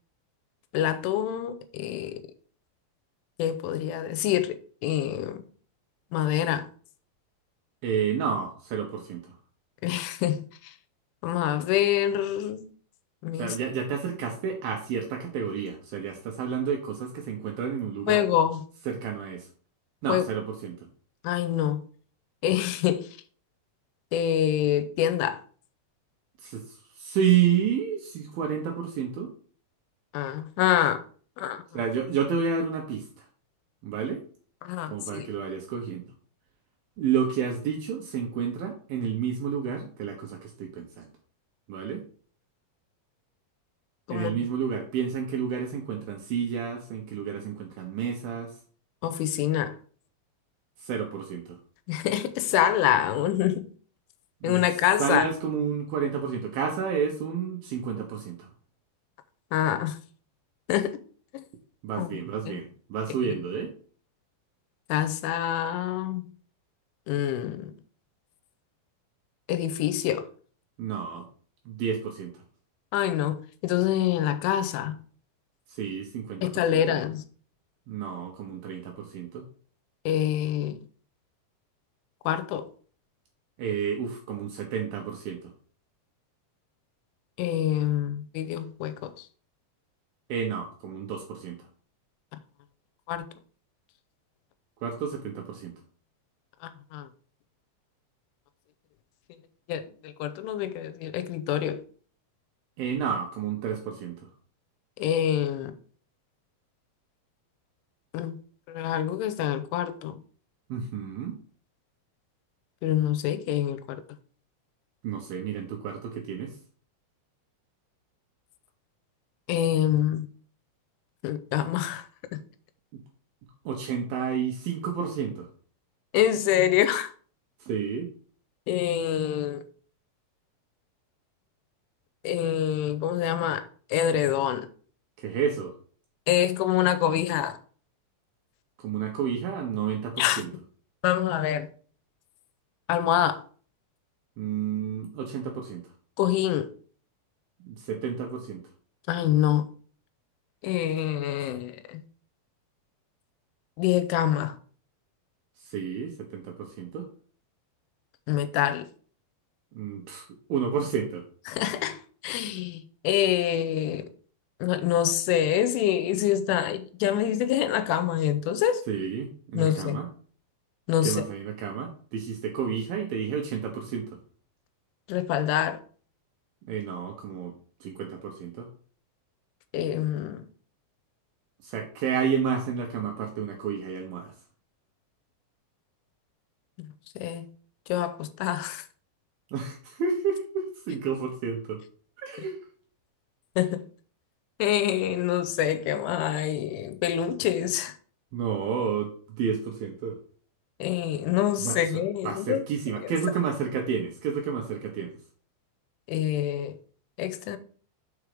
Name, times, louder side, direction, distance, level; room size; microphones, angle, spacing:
voice 1, 0.7-2.2 3.4-5.4 6.1-6.7 9.8-10.7 11.2-12.7 13.2-13.6 18.1-18.6 20.1-20.3 21.2-21.8 22.4-23.1 24.1-25.4 30.1-31.0 31.4-31.6 34.6-35.3 44.1-44.4 49.0-49.8 51.9-53.7 54.4-55.3 59.5-60.0 60.7-61.0 61.3-61.4 62.0-62.1 62.5-62.6 63.2-63.3 64.9-66.2 67.1-67.7 69.5-70.3 72.9-75.0 76.4-77.2 80.1-80.8 82.3-82.7 87.4-89.3 93.1-93.3 96.6-97.1 99.7-101.8 105.0-105.8 108.1-108.4 108.7-110.2 112.8-114.0 119.5-120.3 121.2-122.1 126.1-127.1 128.7-129.6 132.2-134.7 136.3-137.6 140.2-140.4 141.0-141.7 142.9-143.4 146.2-146.7 149.1-149.7 150.6-152.0 153.8-154.6 158.3-158.9 161.5-164.1 164.6-168.8 169.5-170.0 170.9-171.2 175.1-175.8 179.7-180.5 186.8-186.9 187.2-187.5 187.9-188.9 193.6-193.8 194.6-197.9 200.8-202.6 203.0-203.1 206.1-206.8 207.2-207.6, left 11 dB, 90° left, 3.2 m, -26 dB
voice 2, 7.8-9.3 13.4-18.2 18.9-19.5 20.0-20.8 26.4-29.3 31.7-33.3 33.8-34.2 34.9-36.0 37.0-41.1 41.7-42.0 44.1-48.5 50.8-51.6 54.4-54.6 55.0-58.5 61.8-63.7 70.8-71.3 71.7-72.3 75.7-77.0 77.9-79.5 83.6-85.5 90.3-91.6 94.8-95.7 102.8-104.2 110.7-111.4 115.0-116.6 123.7-125.5 127.6-128.1 135.2-135.7 138.8-140.5 144.4-145.8 147.6-148.6 155.6-157.1 159.7-161.2 168.9-170.1 171.0-174.2 176.7-177.5 177.8-178.7 181.6-184.3 189.5-191.8 192.2-192.6 198.3-200.2 201.6-201.8 202.2-205.1, right 7 dB, 85° right, 2.0 m, -30 dB
6.4 x 4.9 x 4.8 m
omnidirectional pair, 5.5 m